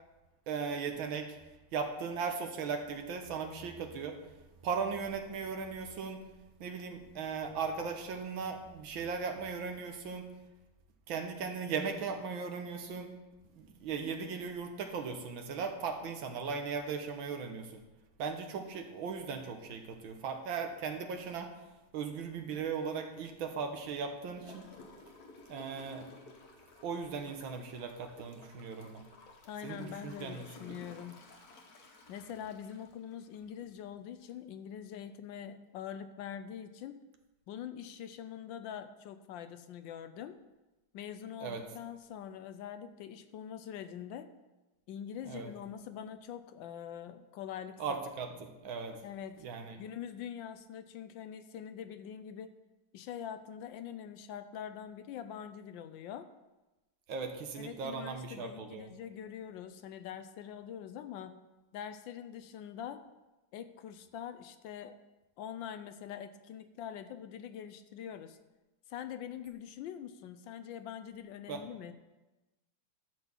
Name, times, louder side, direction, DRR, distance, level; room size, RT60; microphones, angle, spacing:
voice 1, 0.5-1.4 1.7-4.2 4.6-6.2 6.6-10.3 11.1-13.1 13.5-17.8 18.2-21.5 21.9-24.7 25.5-26.1 26.8-29.0 29.6-30.8 41.4-41.6 45.3-45.5 47.8-49.0 49.4-49.8 57.1-58.9 71.5-71.6, right 5 dB, 80° right, 5 dB, 1.8 m, -38 dB
Gurgling / Toilet flush, 24.4-33.8 34.3-34.4, left 3 dB, 55° left, 1.4 m, -55 dB
voice 2, 29.4-31.1 32.1-37.0 37.5-40.4 40.9-44.3 44.9-48.0 49.0-49.4 49.8-52.5 52.9-56.3 57.6-61.4 61.7-63.0 63.5-65.0 65.4-68.4 68.9-71.9, left 9 dB, 75° left, 11 dB, 1.2 m, -44 dB
12.0 x 4.2 x 7.0 m, 1.1 s
omnidirectional pair, 2.2 m